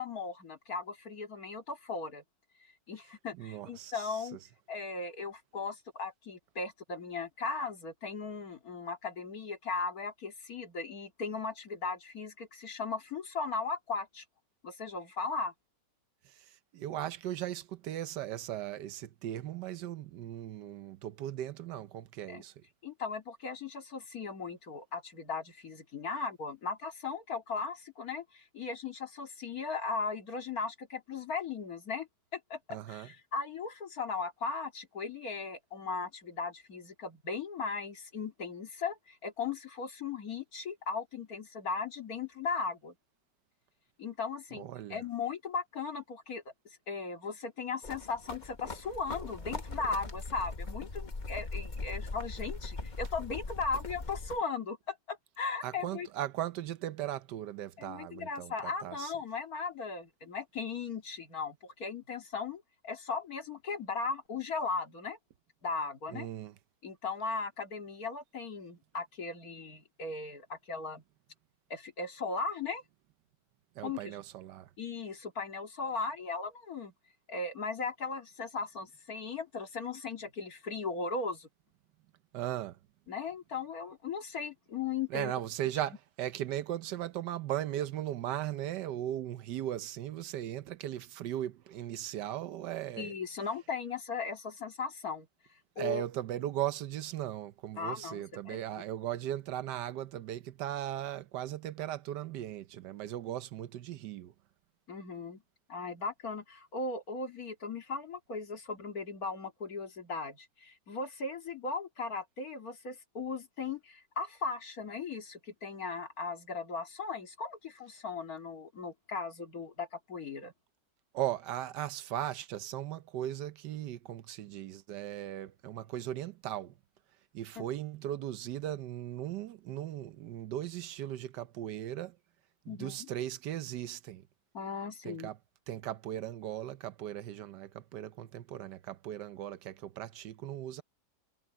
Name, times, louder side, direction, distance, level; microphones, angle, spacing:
voice 1, 0.0-2.2 2.9-4.4 4.7-14.2 14.6-15.5 22.3-22.4 22.8-32.1 32.3-42.9 44.0-46.4 46.9-56.1 57.8-65.2 65.6-66.3 66.8-71.0 71.7-72.8 73.8-74.2 74.8-76.9 77.3-81.5 83.1-85.3 93.0-95.3 95.8-96.0 97.8-98.6 104.9-105.4 105.7-120.5 127.6-127.7 132.7-133.1 134.5-135.3, left 4 dB, 60° left, 2.7 m, -37 dB
voice 2, 3.3-4.4 16.2-22.5 32.7-33.1 44.5-45.0 55.6-59.1 66.1-66.5 73.7-74.7 82.3-82.8 85.1-93.1 95.8-104.3 121.1-126.7 127.3-132.2 132.6-134.3 135.0-135.4 135.7-140.8, right 12 dB, 80° right, 1.4 m, -38 dB
sound 1, 47.8-54.4, left 3 dB, 30° left, 1.4 m, -40 dB
omnidirectional pair, 1.8 m